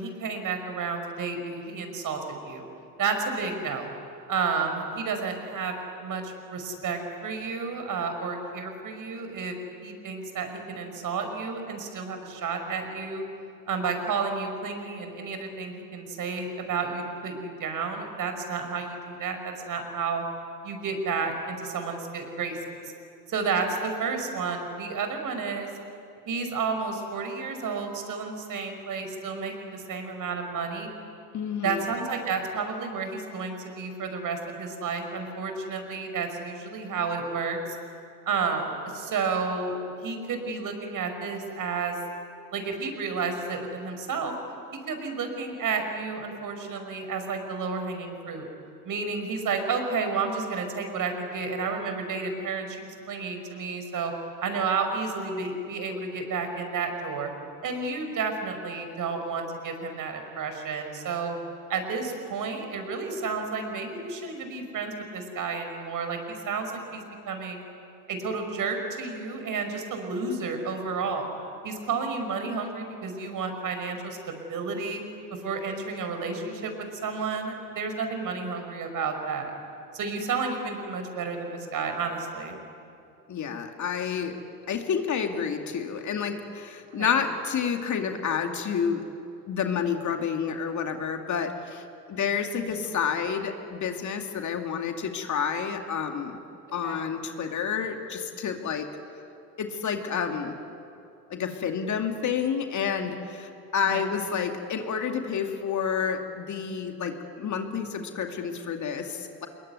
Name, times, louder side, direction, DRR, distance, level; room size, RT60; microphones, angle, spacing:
voice 1, 0.0-2.6 3.0-3.9 4.3-9.5 9.8-13.2 13.7-20.2 20.6-22.7 23.3-25.7 26.3-30.9 31.6-37.6 38.3-39.8 40.0-42.0 42.5-44.3 44.7-48.5 48.8-54.1 54.4-57.3 57.6-61.3 61.7-67.6 68.1-71.3 71.6-75.0 75.3-79.5 79.9-82.6 86.9-87.1 92.6-92.8 96.8-97.0 103.9-104.0, right 4 dB, 40° right, 6 dB, 5.7 m, -31 dB
voice 2, 31.3-31.9 83.3-84.4 84.7-89.0 89.5-96.4 96.7-98.9 99.6-100.5 101.3-109.5, left 7 dB, 35° left, 5 dB, 2.4 m, -29 dB
27.5 x 21.5 x 9.5 m, 2.7 s
figure-of-eight pair, 65°, 48 cm